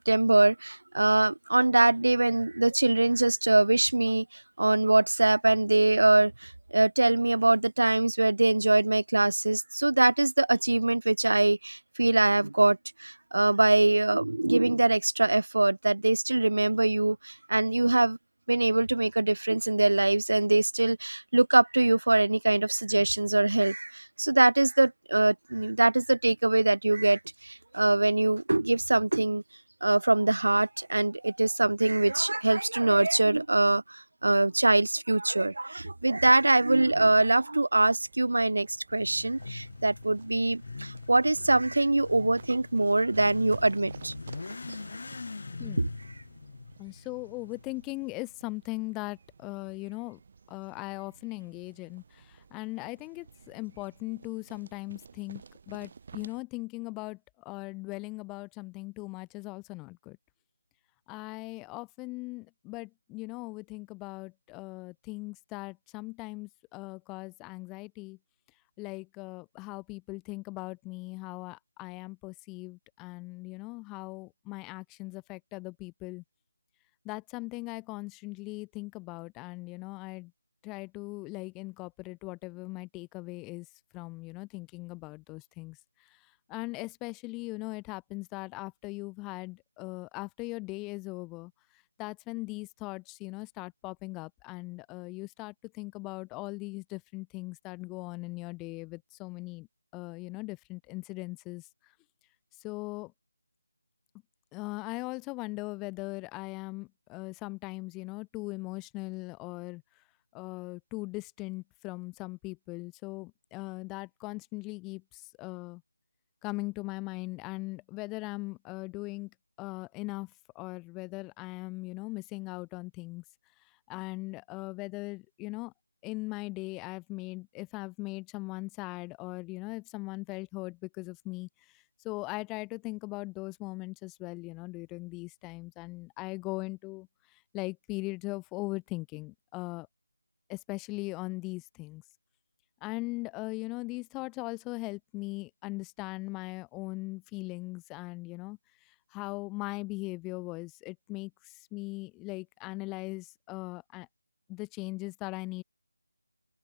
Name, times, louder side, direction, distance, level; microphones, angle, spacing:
voice 1, 0.0-18.2 18.5-29.4 29.8-44.1 45.8-45.9, right 2 dB, 85° right, 1.8 m, -23 dB
sound 1, 37.8-56.4, right 5 dB, 35° right, 5.8 m, -52 dB
Motorcycle / Accelerating revving vroom, 38.9-47.8, left 3 dB, 50° left, 1.9 m, -43 dB
voice 2, 46.8-50.2 50.5-60.2 61.1-68.2 68.8-76.2 77.0-80.3 80.6-83.7 83.9-86.2 86.5-91.5 92.0-99.7 99.9-101.6 102.6-103.1 104.5-109.8 110.3-115.8 116.4-119.3 119.6-123.2 123.9-125.7 126.0-131.5 132.0-139.9 140.5-142.0 142.8-148.6 148.9-154.1 154.5-155.6, left 24 dB, 10° left, 0.8 m, -39 dB
figure-of-eight pair, 175°, 0 cm